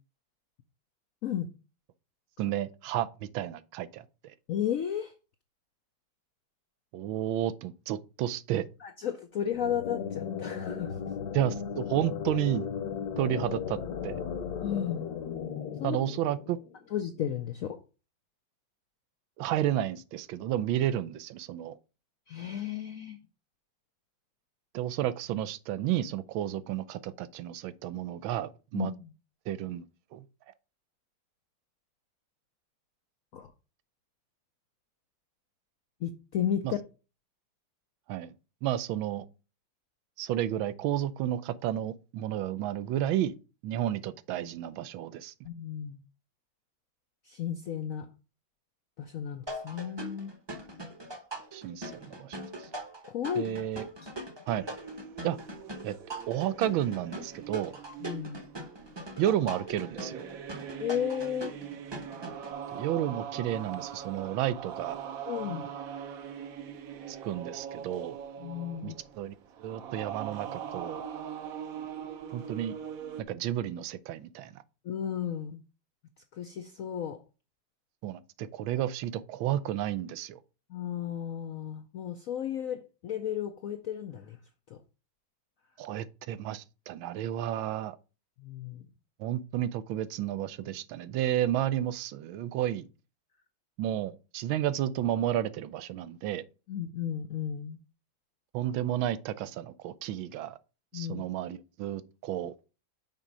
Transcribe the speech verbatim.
うん。爪、歯みたいなの書いてあって、ええおーっとゾッとして、あ、ちょっと鳥肌立っちゃった。いや、本当に鳥肌立って、うん。そあの、の、おそらく閉じてるんでしょ？入れないんですけど、でも見れるんですよね、その、へえ。で、おそらくその下に、その皇族の方たちのそういったものが待ってるんでしょう。行ってみたい。まあ、はい。まあ、その、それぐらい、皇族の方のものが埋まるぐらい、日本にとって大事な場所ですね。うん。神聖な場所なんですね。神聖な場所です。怖い。で、はい。いや、えっと、お墓群なんですけど、うん。夜も歩けるんですよ。ええ夜も綺麗なんですよ。そのライトがうん。つくんですけど、うん。道沿いにずーっと山の中こう、本当になんかジブリの世界みたいな。うん。美しそそうなんです。で、これが不思議と怖くないんですよ。う。ああ、もうそういうレベルを超えてるんだね、きっと。超えてましたね。あれは、うん。本当に特別な場所でしたね。で、周りもすごい、もう自然がずっと守られてる場所なんで、うんうんとんでもない高さのこう木々が、うん。その周りをずっとこ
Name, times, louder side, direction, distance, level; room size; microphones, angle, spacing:
voice 1, 2.4-4.0 6.9-8.6 11.3-12.7 13.2-14.2 15.8-16.6 19.4-21.7 24.7-28.9 29.5-29.9 30.1-30.2 36.6-36.7 38.1-38.3 38.6-39.3 40.2-43.4 43.6-45.3 51.5-52.7 53.4-53.8 54.5-54.7 55.2-55.4 55.8-55.9 56.3-57.7 59.2-60.2 62.7-65.0 67.1-68.2 68.8-71.0 72.3-72.8 73.2-74.5 78.0-80.4 85.8-88.0 89.2-92.8 93.8-96.4 98.5-100.6 100.9-102.5, right 12 dB, 85° right, 1.4 m, -32 dB
voice 2, 4.5-5.1 8.8-11.1 14.6-15.0 15.8-16.0 16.9-17.8 22.3-23.2 28.7-29.1 33.3-33.5 36.0-36.8 45.4-46.0 47.2-48.1 49.0-50.3 53.1-53.5 54.0-54.1 58.0-58.4 60.8-61.5 65.3-65.7 68.4-69.0 74.8-75.6 76.3-77.2 80.7-84.4 84.7-84.8 88.4-88.9 96.7-97.8 100.9-101.2, left 9 dB, 75° left, 0.7 m, -34 dB
sound 1, 9.4-17.0, left 7 dB, 60° left, 1.3 m, -36 dB
sound 2, 49.5-62.5, right 1 dB, 20° right, 0.7 m, -41 dB
sound 3, 54.5-73.2, right 8 dB, 60° right, 1.0 m, -42 dB
6.0 x 5.0 x 5.4 m
omnidirectional pair, 2.1 m